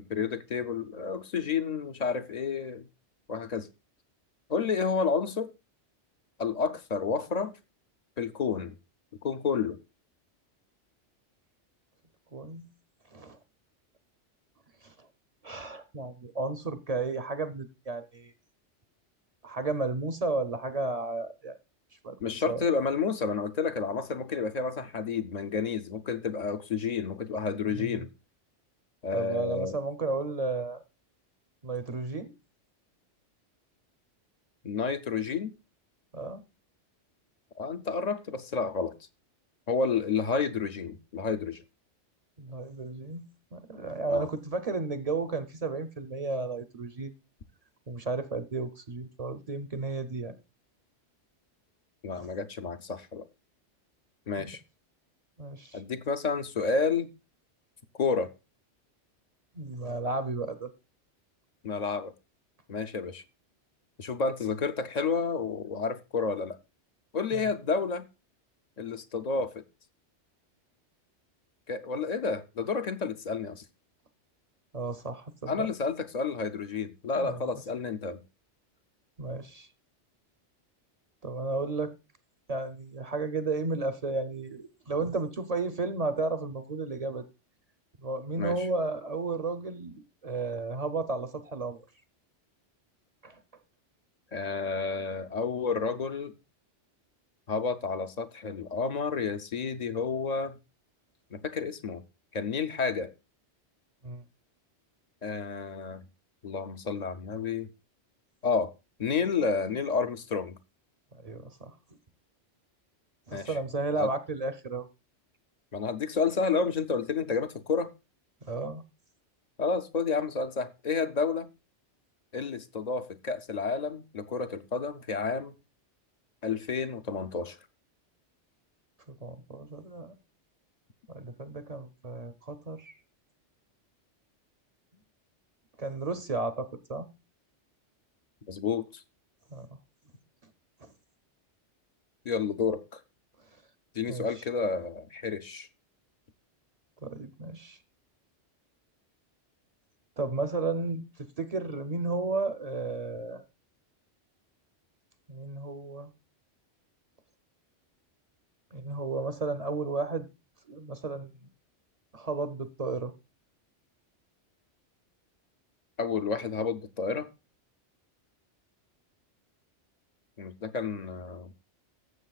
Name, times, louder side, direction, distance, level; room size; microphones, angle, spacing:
voice 1, 0.0-2.9 3.3-3.7 4.5-5.5 6.4-7.5 8.2-8.7 9.2-9.8 22.2-28.1 29.0-29.7 34.6-35.5 37.6-38.9 39.7-41.6 44.1-44.3 52.0-53.2 54.3-54.6 55.7-57.1 57.9-58.3 61.6-62.1 62.7-63.2 64.0-66.6 67.1-68.1 68.8-69.6 71.7-73.6 75.5-78.2 88.4-88.5 94.3-96.3 97.5-100.6 101.3-102.0 102.3-103.1 105.2-106.0 106.4-107.7 108.4-108.7 109.0-110.6 113.3-113.5 113.9-114.1 115.7-117.9 119.6-121.5 122.3-125.5 126.4-127.6 138.5-139.0 142.3-143.0 143.9-145.7 166.0-167.3 170.4-171.5, left 5 dB, 45° left, 0.6 m, -30 dB
voice 2, 12.3-12.7 13.1-13.4 14.8-15.1 15.4-18.3 19.4-21.6 22.0-22.7 27.7-28.1 29.1-30.8 31.6-32.3 36.1-36.4 42.4-47.1 47.9-50.4 52.1-52.3 54.4-54.5 55.4-55.8 59.5-60.7 67.3-67.4 74.7-75.7 77.1-77.4 79.2-79.7 81.2-81.9 82.5-87.3 88.0-91.8 93.2-93.4 104.0-104.2 111.1-111.8 113.3-114.9 118.4-118.8 129.1-130.2 131.1-132.9 135.8-137.1 139.5-139.8 140.8-140.9 144.1-144.3 147.0-147.8 150.2-153.4 155.3-156.1 158.7-160.3 160.7-161.5 162.1-163.1, right 3 dB, 40° right, 0.6 m, -33 dB
17.5 x 7.4 x 2.3 m
omnidirectional pair, 1.2 m